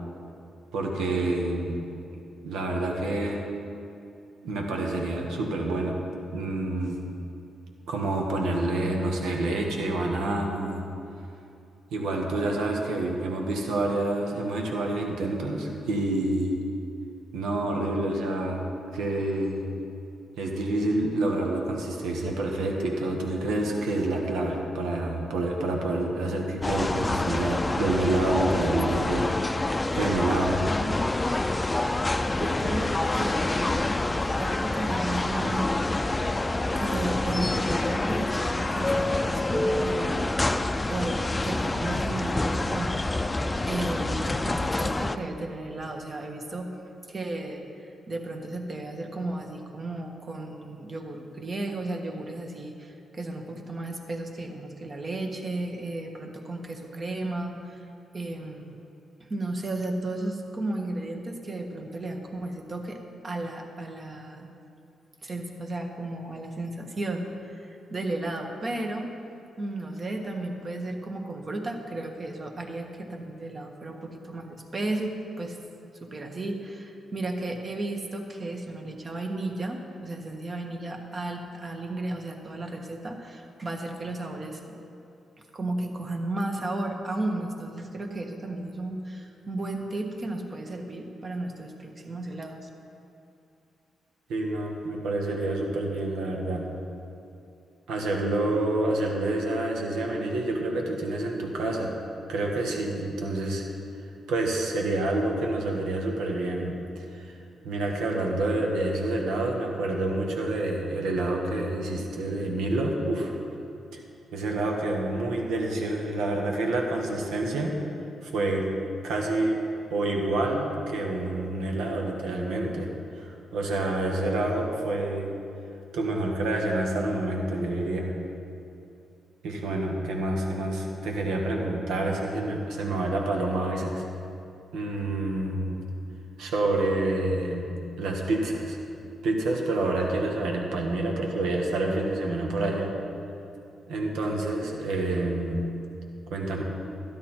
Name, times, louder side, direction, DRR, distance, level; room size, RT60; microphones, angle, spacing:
voice 1, 0.7-1.7 2.4-3.4 4.4-6.0 6.3-7.0 7.9-10.9 11.9-16.6 17.3-18.6 18.9-19.6 20.4-30.6 94.3-96.7 97.9-101.9 102.3-103.6 104.3-107.4 107.6-113.3 113.9-114.0 114.3-117.8 118.2-118.7 119.0-119.6 119.9-122.9 123.1-125.3 125.9-128.1 129.4-134.0 134.7-135.8 136.4-137.7 138.0-138.8 139.2-143.0 143.9-145.7 146.3-146.6, right 2 dB, 85° right, 0 dB, 1.4 m, -28 dB
sound 1, 26.6-45.2, left 2 dB, 20° left, 0.5 m, -27 dB
voice 2, 32.3-35.7 36.7-40.2 40.8-43.3 43.7-46.7 47.1-57.9 58.1-58.7 59.2-64.5 65.2-69.1 69.6-75.6 76.0-84.8 85.5-92.7, right 2 dB, 40° right, 2 dB, 1.5 m, -34 dB
12.5 x 10.5 x 4.5 m, 2.7 s
cardioid pair, 75°, 0 cm